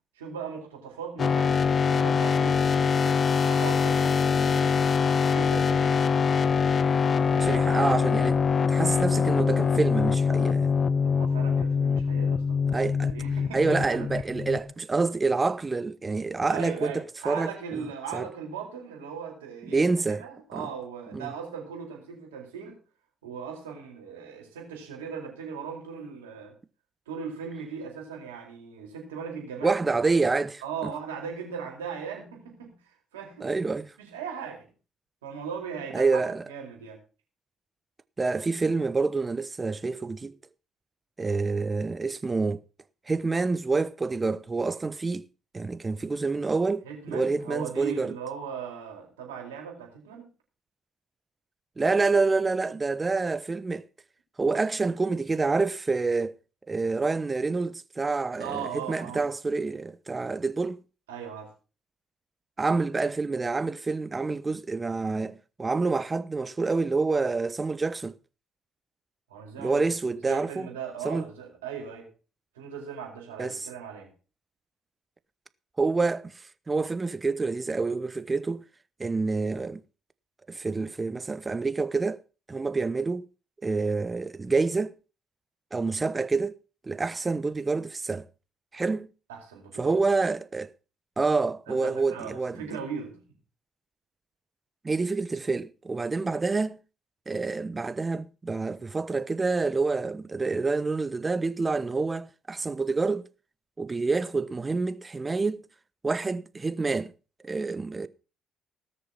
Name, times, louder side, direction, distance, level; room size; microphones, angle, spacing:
voice 1, 0.1-6.1 7.3-7.8 11.0-14.1 16.5-19.9 20.2-22.8 23.2-26.5 27.1-29.8 30.6-33.5 34.0-34.6 35.2-37.0 46.8-50.3 58.4-59.2 61.1-61.5 69.3-69.8 70.2-72.1 72.5-74.1 89.3-90.0 91.7-93.2, right 7 dB, 90° right, 4.7 m, -38 dB
sound 1, 1.2-14.7, left 6 dB, 45° left, 1.0 m, -24 dB
voice 2, 7.4-10.7 12.7-13.1 13.5-17.5 18.1-18.3 19.7-20.2 20.5-20.7 21.1-21.3 29.6-30.6 33.4-33.9 35.9-36.4 38.2-40.4 41.2-42.6 43.1-45.2 45.5-48.1 51.8-53.8 54.4-56.3 56.7-60.8 62.6-68.2 69.6-70.7 71.0-71.2 73.4-73.7 75.8-76.3 76.7-78.6 79.0-79.8 80.5-82.2 82.5-83.3 83.6-84.9 85.7-86.6 86.8-88.3 88.7-89.1 89.8-90.7 91.2-92.8 94.8-96.8 97.3-103.2 103.8-105.6 106.0-107.1 107.4-108.1, right 3 dB, 30° right, 1.0 m, -27 dB
18.0 x 6.7 x 5.7 m
hypercardioid pair, 50°, 0 cm